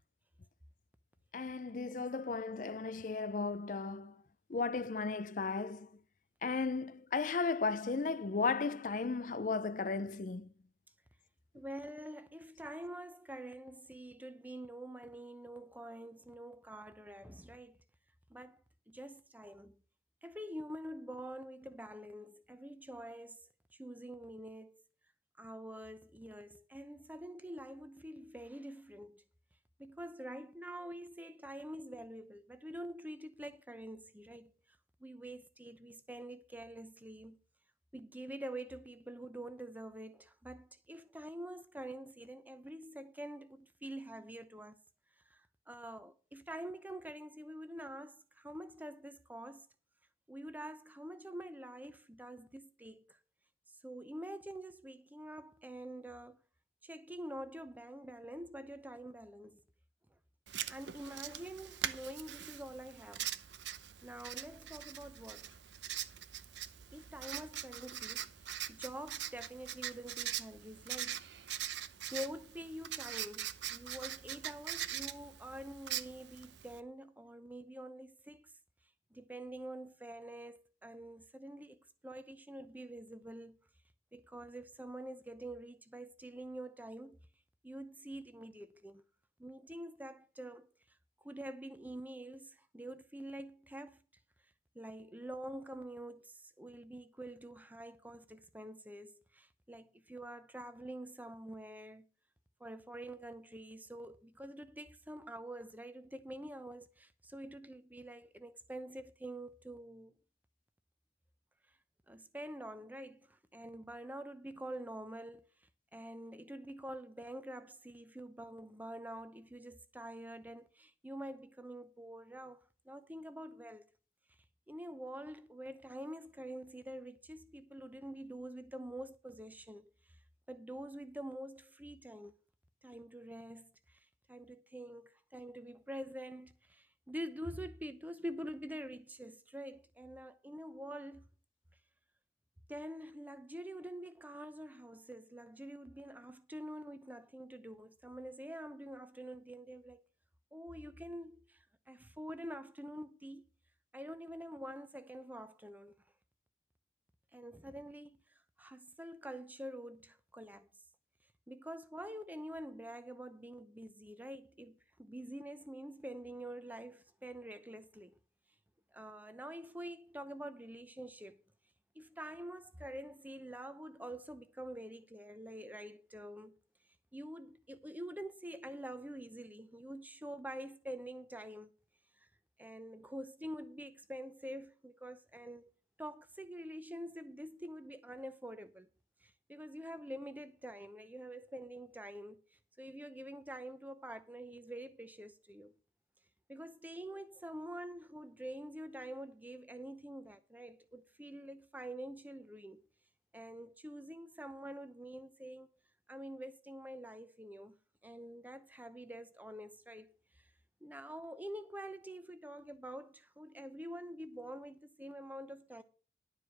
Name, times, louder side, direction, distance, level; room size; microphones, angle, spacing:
voice 1, 1.3-4.2 4.5-5.9 6.4-10.5, left 4 dB, 45° left, 0.4 m, -35 dB
voice 2, 11.5-17.8 18.3-19.8 20.2-24.8 25.4-29.2 29.8-37.4 37.9-44.8 45.3-49.7 50.3-53.2 53.7-56.4 56.8-59.6 60.7-63.3 64.0-65.6 66.9-71.6 72.1-78.5 79.1-83.6 84.1-87.2 87.6-89.1 89.4-91.0 91.2-94.0 94.7-102.1 102.6-110.1 112.1-123.8 124.7-130.2 130.5-132.3 132.8-141.2 142.7-150.0 150.5-153.4 153.9-156.0 157.3-160.7 161.5-168.2 168.9-171.4 171.9-176.5 177.1-181.7 182.2-182.3 182.6-185.7 186.0-188.9 189.2-195.7 196.5-202.8 203.3-205.7 206.1-207.8 208.0-210.5 210.8-215.8, right 1 dB, 10° right, 0.7 m, -47 dB
Writing, 60.5-76.8, right 11 dB, 80° right, 0.7 m, -42 dB
11.5 x 4.9 x 7.8 m
head